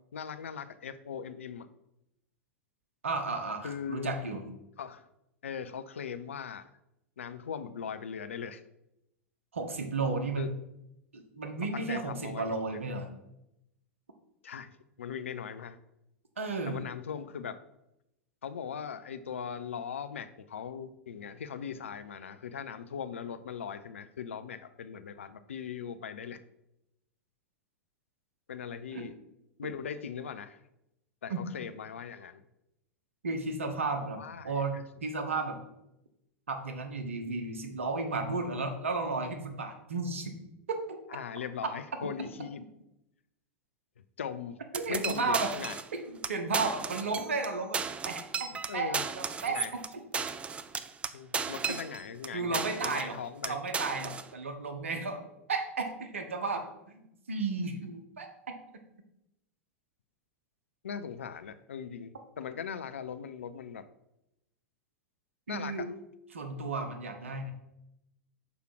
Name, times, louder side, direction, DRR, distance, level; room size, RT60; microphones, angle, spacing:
voice 1, 0.1-1.7 3.6-4.1 4.8-5.1 5.4-6.7 7.2-8.6 10.4-10.5 11.7-12.5 14.4-15.8 16.7-17.6 18.4-26.4 28.5-29.1 29.6-30.6 31.2-32.4 34.1-34.8 41.1-42.6 44.2-44.6 44.9-45.7 48.7-49.0 49.5-49.7 51.1-53.6 60.8-63.8 65.5-65.9, left 7 dB, 70° left, 11 dB, 0.5 m, -39 dB
voice 2, 3.0-4.4 9.5-10.5 11.1-13.1 16.4-16.8 28.9-29.0 31.3-31.4 33.2-35.6 36.5-40.3 40.7-41.0 44.7-45.5 45.9-50.0 51.7-51.8 52.3-53.2 53.5-55.2 55.5-57.0 57.3-58.6 65.5-65.9 66.3-67.5, right 3 dB, 70° right, 5 dB, 1.1 m, -33 dB
sound 1, 44.7-45.9 46.2-46.3 46.5-47.5 47.7-52.3 52.5-53.1 53.4-54.3, right 6 dB, 15° right, 0.4 m, -35 dB
6.2 x 4.8 x 4.8 m, 0.86 s
figure-of-eight pair, 90°, 7 cm